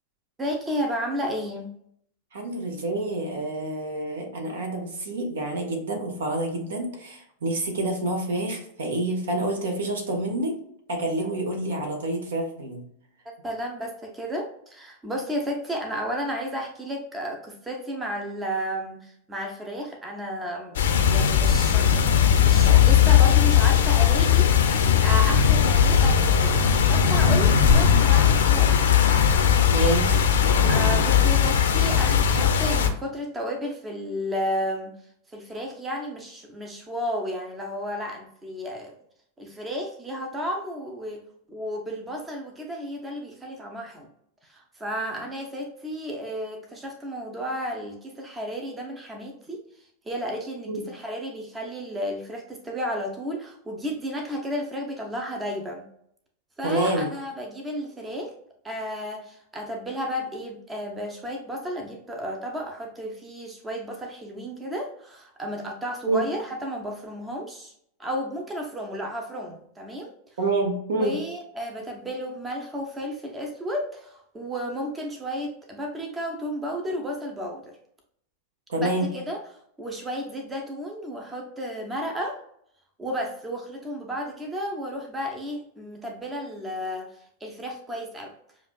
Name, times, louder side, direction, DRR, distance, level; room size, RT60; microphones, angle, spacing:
voice 1, 0.4-1.7 13.4-28.9 30.7-34.9 35.3-38.9 39.4-41.2 41.5-44.1 44.4-49.6 50.0-55.8 56.6-58.3 58.6-67.7 68.0-70.1 71.0-77.6 78.8-79.4 79.8-82.4 83.0-88.3, equal, 15° right, 2 dB, 0.7 m, -32 dB
voice 2, 2.3-10.5 10.9-12.8 29.7-30.2 50.7-50.9 56.6-57.1 66.1-66.2 70.4-71.2 78.7-79.1, right 2 dB, 60° right, 3 dB, 1.2 m, -27 dB
sound 1, 20.8-32.9, left 8 dB, 60° left, 0.6 m, -18 dB
7.2 x 2.5 x 2.3 m, 0.70 s
figure-of-eight pair, 90°, 0 cm